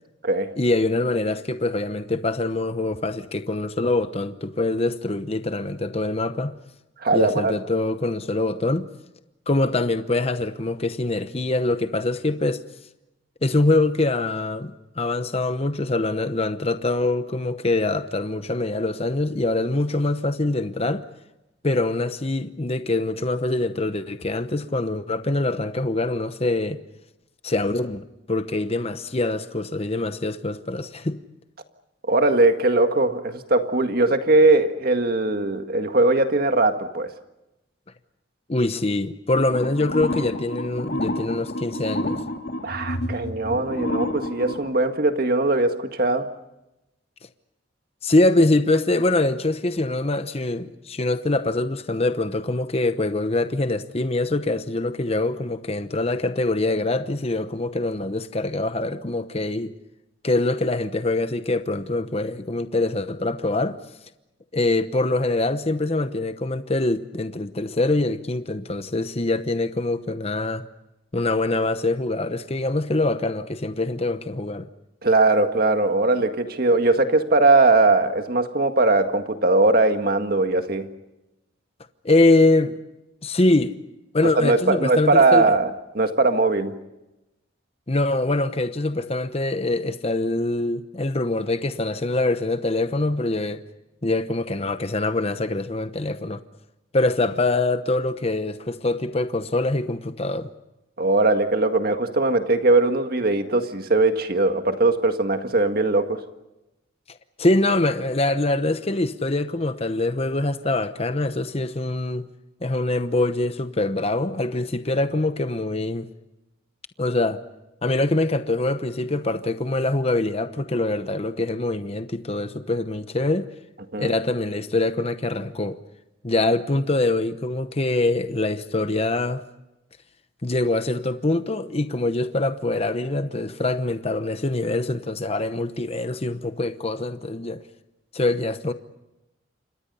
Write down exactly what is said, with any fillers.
Ok. Y hay unas maneras que pues obviamente pasa el modo juego fácil, que con un solo botón tú puedes destruir literalmente todo el mapa y Jala, hacer de mano. todo con un solo botón. Como también puedes hacer como que sinergias. Lo que pasa es que pues es un juego que ha avanzado mucho, o sea, lo han, lo han tratado como que de adaptar mucho a medida de los años y ahora es mucho más fácil de entrar, pero aún así de que es mucho más fácil de entrar desde que antes cuando uno apenas lo arranca a jugar uno se, se abruma porque hay demasiadas cosas, hay demasiadas cosas para hacer. Órale, qué loco. Eso está cool. Y yo sé que el, el juego ya tiene rato, pues. Uy, sí, por lo menos yo creo que ya tienen, ya tienen unos quince años. Ah, cañón, oye, no, pues sí, ya es un buen, fíjate, yo no lo había escuchado. Sí, al principio este, bueno, el hecho es que si uno, ma- si, si uno te la pasas buscando de pronto como que juegos gratis en Steam y eso, que a veces yo lo que yo hago como que entro a la categoría de gratis y veo como que los más descargados a ver como que qué es lo que la gente juega así que de pronto me puede como interesar para probar. Eh, por lo general siempre se mantiene como entre el, entre el tercero y el quinto, entonces sí ya tiene como que una, una buena base de jugadores, que digamos que es lo bacano, que siempre hay gente con quien jugar. Claro, claro, órale, qué chido. Yo sé que es para, es más como para computadora y mando y así. Eh, sí, O bueno, sea, no de es, hecho pa- no es supuestamente está el... para, no es para móvil. No, bueno, aunque de hecho supuestamente eh, está el, el rumor de que están haciendo la versión de teléfono, pero yo, yo como que no, que se van a poner a sacar eso en teléfono. Pero está para todo lo que es pues todo tipo de consolas y computador. Órale, qué loco. Mira, justo me metí aquí a ver unos videitos y se ve chido. Aparte los personajes se ven bien locos. Sí, no, me- me- la, la verdad es que la historia como tal del juego es hasta bacana, eso sí es un, es un embolle súper bravo. Al principio era como que muy, o sea, a mí lo que me encantó del juego al principio, aparte como de la jugabilidad, porque lo de verdad lo que es el movimiento y todo eso pues es muy chévere, Ujú. era también la historia con la que arrancó. Ya al punto de hoy como que la historia llegó a cierto punto y como ellos para poder abrirla, entonces fragmentaron ese universo, entonces ahora hay multiverso y un poco de cosas, entonces ya se veía esto.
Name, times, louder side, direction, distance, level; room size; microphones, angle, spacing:
voice 1, 0.6-6.6 7.1-8.9 9.5-12.6 13.4-21.0 21.6-26.8 27.4-31.2 38.5-42.2 48.0-59.7 60.2-63.8 64.5-70.6 71.1-74.7 82.0-82.8 83.2-83.7 84.1-85.6 87.9-93.6 94.0-96.4 96.9-100.5 107.1-112.2 112.6-116.1 117.0-117.4 117.8-123.5 124.0-125.8 126.2-129.4 130.4-137.6 138.1-138.7, left 2 dB, 35° left, 0.9 m, -24 dB
voice 2, 7.0-7.5 32.1-37.1 42.6-46.3 75.0-80.9 84.4-85.7 85.9-86.7 101.0-106.2 123.9-124.1, right 2 dB, 55° right, 1.9 m, -20 dB
sound 1, 39.4-44.7, left 1 dB, 60° left, 3.2 m, -29 dB
28.5 x 25.5 x 5.5 m
head